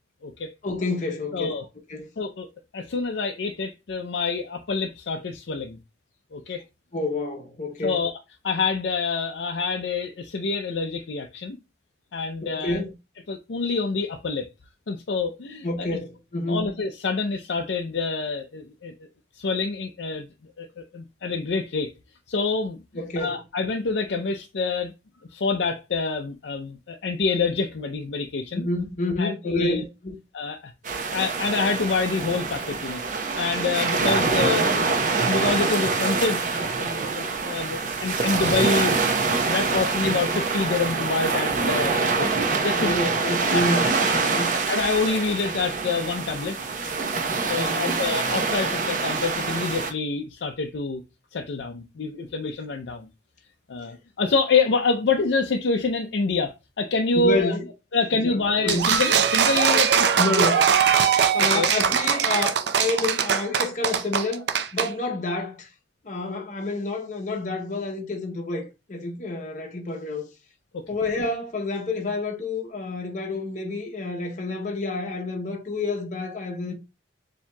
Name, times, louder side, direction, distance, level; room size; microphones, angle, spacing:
voice 1, 0.6-1.5 1.9-2.1 6.9-8.0 12.4-12.9 15.6-16.7 23.0-23.4 28.5-30.2 34.4-35.0 42.8-43.9 44.1-44.5 47.6-47.9 53.8-54.0 57.1-57.7 58.2-58.8 60.2-60.7 61.3-64.4 64.7-65.7 66.0-70.3 70.9-76.7, left 2 dB, 45° left, 0.7 m, -29 dB
voice 2, 1.3-1.7 2.2-2.5 2.7-5.8 6.3-6.6 7.8-8.1 8.4-11.6 12.1-12.8 13.3-14.5 14.9-16.0 16.5-18.9 19.3-21.9 22.3-22.8 23.2-24.9 25.3-28.7 29.2-29.8 30.3-30.7 31.1-33.0 33.4-34.7 35.2-36.4 36.8-42.3 42.6-42.9 43.5-43.6 44.4-46.6 47.5-51.0 51.3-53.1 53.7-57.5 57.9-60.1 60.5-60.7 61.4-61.7 70.7-70.9, left 4 dB, 85° left, 0.5 m, -27 dB
sound 1, 30.8-49.9, right 4 dB, 45° right, 0.8 m, -25 dB
sound 2, 58.7-64.9, right 7 dB, 70° right, 0.5 m, -21 dB
7.2 x 2.8 x 2.2 m
head